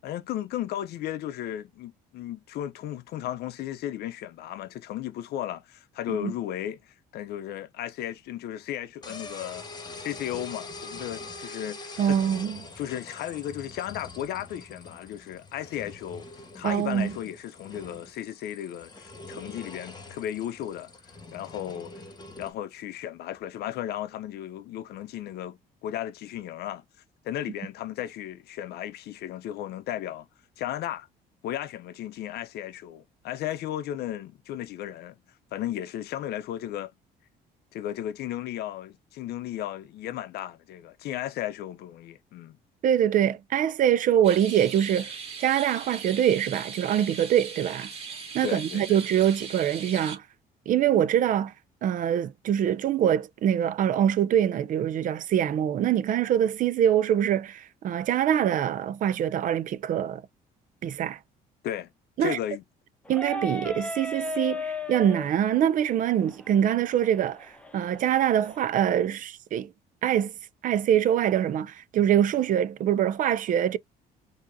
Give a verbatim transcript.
好像更更高级别的就是你你就通通常从 C C C 里边选拔嘛，这成绩不错了，他就入围，但就是 I C H 就是 C H 呃那个 C C O 嘛，这个就是就是还有一个就是加拿大国家队选拔，就是 I C H O， 他一般来说也是从这个 C C C 这个成绩里边特别优秀的，然后然后去选拔出来，选拔出来，然后他们就有有可能进那个国家的集训营啊。在那里边，他们再去选拔一批学生，最后能代表加拿大国家选拔进进 I C H O，I C H O 就那就那几个人，反正也是相对来说这个这个这个竞争力要竞争力要也蛮大的。这个进 I C H O 不容易，嗯，对对对 ，I C H O 我理解就是加拿大化学队是吧？就是奥林匹克队对吧？那可能他就只有几个人，就像因为我知道。呃，就是中国那个奥奥数队呢，比如就叫 C M O。那你刚才说的 C C O 是不是呃加拿大的化学的奥林匹克比赛？对，这个应该比 C C C 要难啊。那为什么你跟刚才说这个呃加拿大的化呃 I I C H O I 叫什么？就是这个数学不是不是化学这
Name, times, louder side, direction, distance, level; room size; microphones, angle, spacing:
voice 1, 0.0-9.6 10.0-12.2 12.8-16.3 16.5-20.9 21.3-22.0 22.4-26.8 27.2-30.3 30.6-31.1 31.4-35.2 35.5-36.9 37.7-42.6 48.4-49.0 61.6-61.9 62.2-62.6, left 12 dB, 70° left, 0.6 m, -35 dB
sound 1, 9.0-22.5, left 3 dB, 25° left, 1.3 m, -43 dB
voice 2, 12.0-12.6 16.6-17.1 42.8-45.1 45.4-47.9 48.3-50.2 50.7-51.5 51.8-60.2 60.8-61.2 62.2-62.4 63.1-69.7 70.0-70.3 70.6-73.8, right 10 dB, 55° right, 0.4 m, -24 dB
sound 2, 44.2-50.2, right 5 dB, 35° right, 2.3 m, -39 dB
sound 3, 63.1-68.7, left 1 dB, 5° left, 0.9 m, -37 dB
4.7 x 2.8 x 2.6 m
cardioid pair, 110°, 17 cm